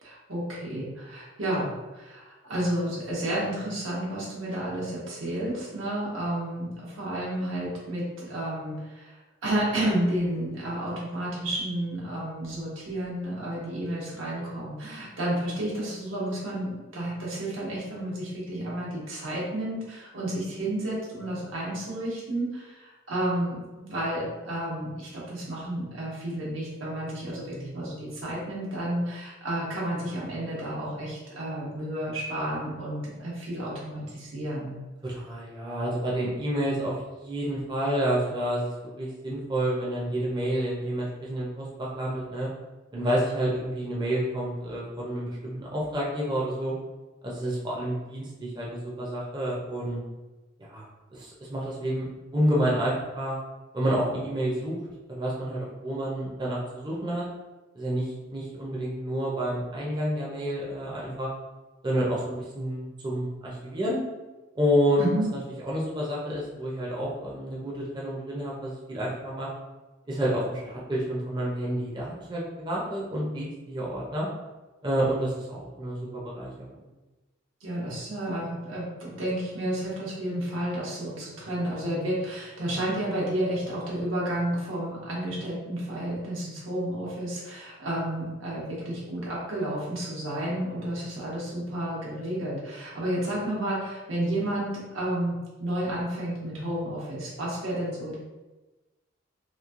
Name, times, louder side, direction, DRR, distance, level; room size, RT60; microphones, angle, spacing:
voice 1, 0.0-9.1 9.4-34.8 65.0-65.3 77.6-98.1, right 1 dB, 90° right, -6 dB, 1.1 m, -31 dB
voice 2, 27.4-27.7 35.0-42.5 42.9-46.7 47.2-50.0 50.6-50.8 51.1-52.1 52.3-53.4 53.7-54.8 55.1-57.2 57.7-61.3 61.8-64.0 64.6-65.0 65.6-69.5 70.1-74.3 74.8-76.8, equal, 25° right, -5 dB, 0.6 m, -29 dB
3.0 x 2.6 x 2.5 m, 1.1 s
head